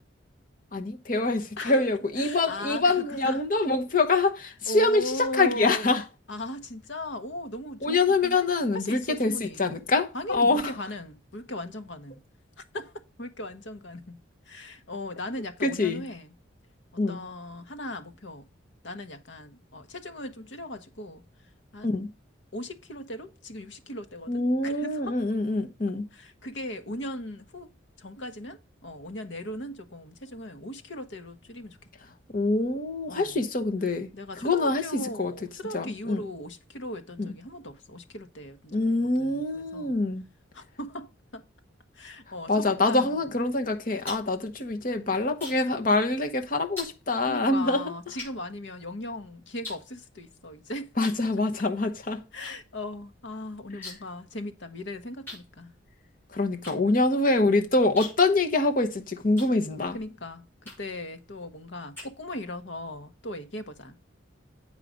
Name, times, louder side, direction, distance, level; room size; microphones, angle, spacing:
voice 1, 0.7-6.0 7.8-10.7 15.6-16.0 17.0-17.2 21.8-22.1 24.3-26.1 32.3-34.1 34.4-35.3 35.7-36.2 37.2-37.3 38.7-40.2 42.5-47.9 51.0-52.2 56.3-60.0, left 2 dB, 45° left, 1.1 m, -25 dB
voice 2, 2.2-3.4 4.7-6.0 6.3-8.5 8.7-9.6 10.1-12.2 12.7-12.9 13.2-14.2 14.5-16.3 17.1-18.4 18.8-21.2 21.7-22.0 22.5-25.2 26.1-27.7 28.0-32.1 33.1-33.4 34.1-38.8 39.2-40.0 40.5-41.4 42.0-43.2 47.3-50.9 52.3-55.7 59.9-60.4 60.8-64.0, left 1 dB, 65° left, 1.1 m, -38 dB
sound 1, 44.0-45.8 46.1-46.4 46.8-47.0 47.6-47.7 48.2-49.1 49.6-50.5 50.9-51.3 51.6-52.5 52.8-52.9 53.2-54.2 54.5-54.6 55.3-60.0 60.6-61.0 61.5-62.6, left 2 dB, 10° left, 6.0 m, -43 dB
8.4 x 4.9 x 5.1 m
head